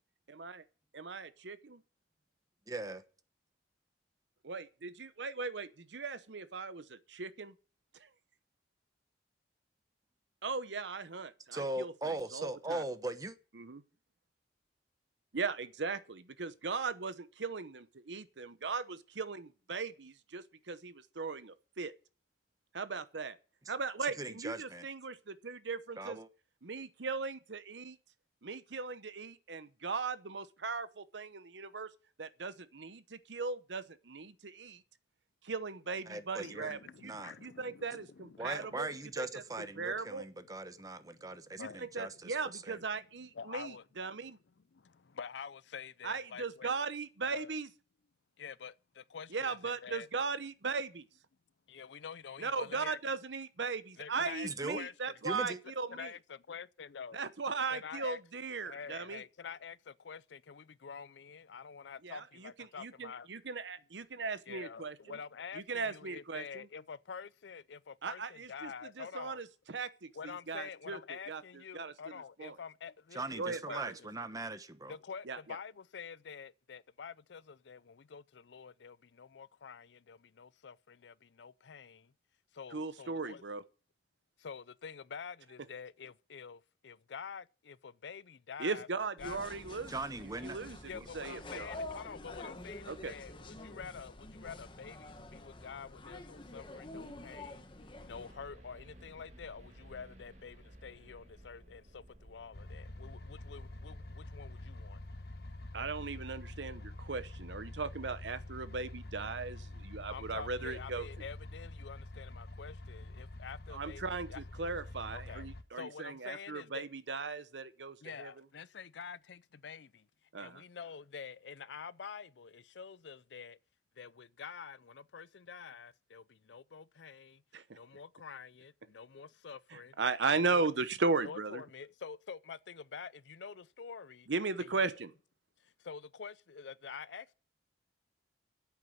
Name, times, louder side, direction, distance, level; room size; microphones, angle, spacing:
voice 1, 0.3-0.6 0.9-1.8 4.4-7.5 8.0-8.1 10.4-12.8 13.5-13.8 15.3-21.9 22.7-23.3 23.7-26.2 26.6-28.0 28.4-31.9 32.2-34.8 35.4-37.1 37.4-38.9 39.2-40.2 41.6-44.4 46.0-47.7 49.3-51.0 52.4-56.1 57.1-59.2 62.0-62.5 62.8-65.0 65.6-66.7 68.0-68.7 69.0-71.4 71.7-71.9 72.4-72.5 73.4-73.9 75.3-75.4 82.7-83.6 88.6-90.0 90.2-90.8 91.1-91.7 92.9-93.1 105.7-111.1 113.7-118.3 120.3-120.6 127.5-127.8 129.7-131.6 134.3-135.1, right 4 dB, 85° right, 0.9 m, -38 dB
voice 2, 2.7-3.0 11.5-13.4 24.2-24.8 26.0-26.3 36.1-37.3 38.4-42.8 54.4-54.8 55.2-55.6 73.1-74.9 89.9-91.0, right 2 dB, 20° right, 1.0 m, -40 dB
voice 3, 36.4-39.0 41.1-41.8 43.0-43.1 43.3-43.9 44.6-46.7 47.2-47.5 48.4-50.1 51.7-53.0 54.0-54.9 55.5-57.2 57.7-58.2 58.7-63.3 64.5-69.4 70.1-74.1 74.9-82.1 82.5-83.4 84.4-89.4 90.9-97.6 98.0-105.0 110.1-114.4 115.1-115.5 115.7-116.9 118.0-120.1 120.4-123.6 124.0-127.4 127.7-130.0 130.3-130.7 131.2-134.3 134.6-134.7 135.6-137.3, left 6 dB, 80° left, 0.5 m, -47 dB
sound 1, 89.2-98.3, left 2 dB, 30° left, 1.2 m, -48 dB
sound 2, 98.1-108.0, right 1 dB, 40° right, 2.3 m, -58 dB
sound 3, 102.5-115.6, left 2 dB, 60° left, 1.2 m, -46 dB
9.4 x 8.3 x 9.1 m
head